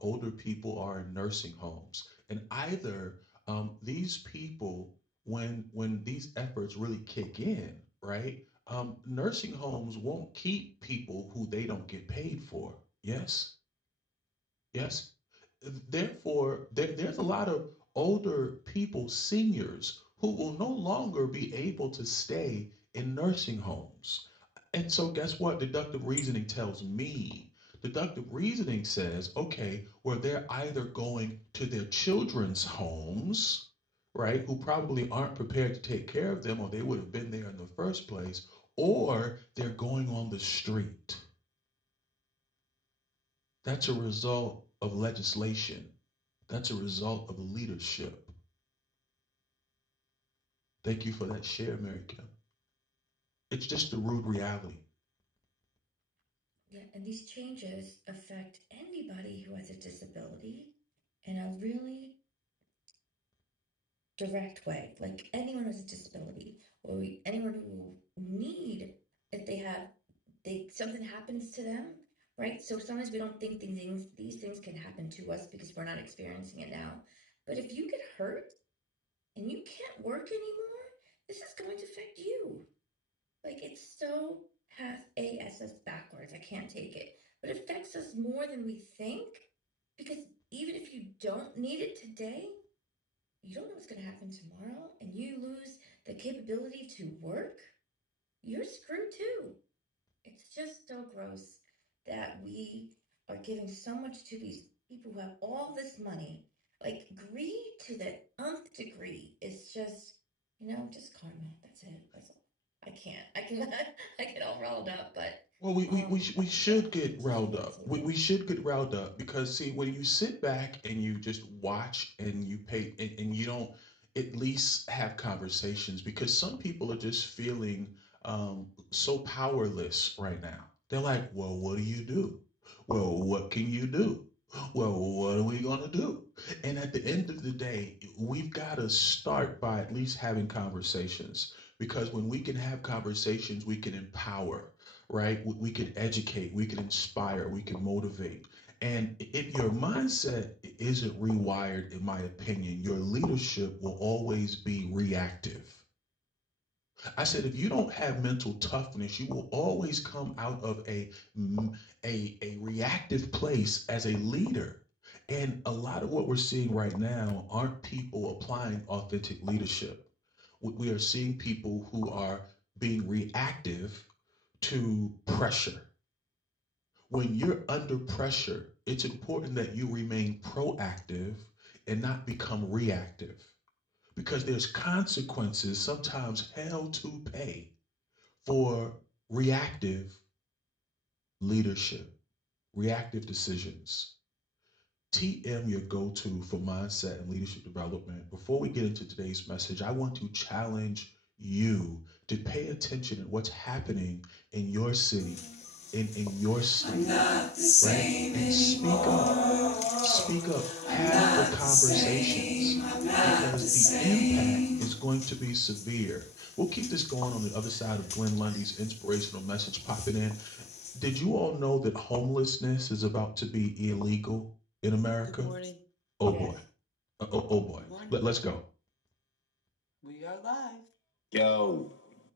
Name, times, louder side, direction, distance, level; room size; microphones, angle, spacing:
voice 1, 0.0-2.0 2.3-3.1 3.5-4.9 5.3-7.7 8.0-8.3 8.7-12.7 13.0-13.5 14.7-15.0 15.6-17.6 17.9-19.9 20.2-22.6 22.9-24.2 24.7-29.8 30.0-33.6 34.1-39.3 39.6-41.2 43.6-44.5 44.8-45.9 46.5-48.1 50.8-52.3 53.6-54.8 115.6-127.9 128.2-128.7 128.9-130.6 130.9-132.3 132.6-134.2 134.5-149.1 149.3-155.8 157.0-164.7 165.0-169.9 170.6-172.4 172.8-174.0 174.6-175.8 177.1-183.3 184.3-187.6 188.5-188.9 189.3-190.0 191.4-192.1 192.7-194.1 195.1-201.0 201.4-205.4 205.9-207.1 207.8-208.0 208.3-209.3 210.0-212.8 213.2-220.6 220.9-224.5 224.8-225.5 226.2-226.6 227.3-228.6, left 1 dB, 20° left, 2.2 m, -33 dB
voice 2, 56.7-58.5 58.7-60.6 61.2-62.1 64.2-68.9 69.3-69.9 70.4-72.0 72.4-78.4 79.4-80.9 81.3-82.6 83.4-84.4 84.7-89.3 90.1-90.2 90.5-92.5 93.4-97.7 98.4-99.5 100.4-101.5 102.1-102.8 103.3-104.6 104.9-106.4 106.8-110.1 110.6-112.2 113.0-115.3 115.9-116.3 116.6-116.8 117.2-117.9 226.2-226.5, right 1 dB, 45° right, 5.5 m, -41 dB
sound 1, 205.2-206.2 206.5-215.3 215.7-215.8 216.1-216.2 216.8-219.3 219.8-221.2, left 4 dB, 35° left, 1.4 m, -28 dB
voice 3, 225.4-225.8 227.9-228.1 230.0-230.8 231.3-232.2, left 3 dB, 70° left, 1.2 m, -32 dB
17.0 x 10.0 x 2.5 m
head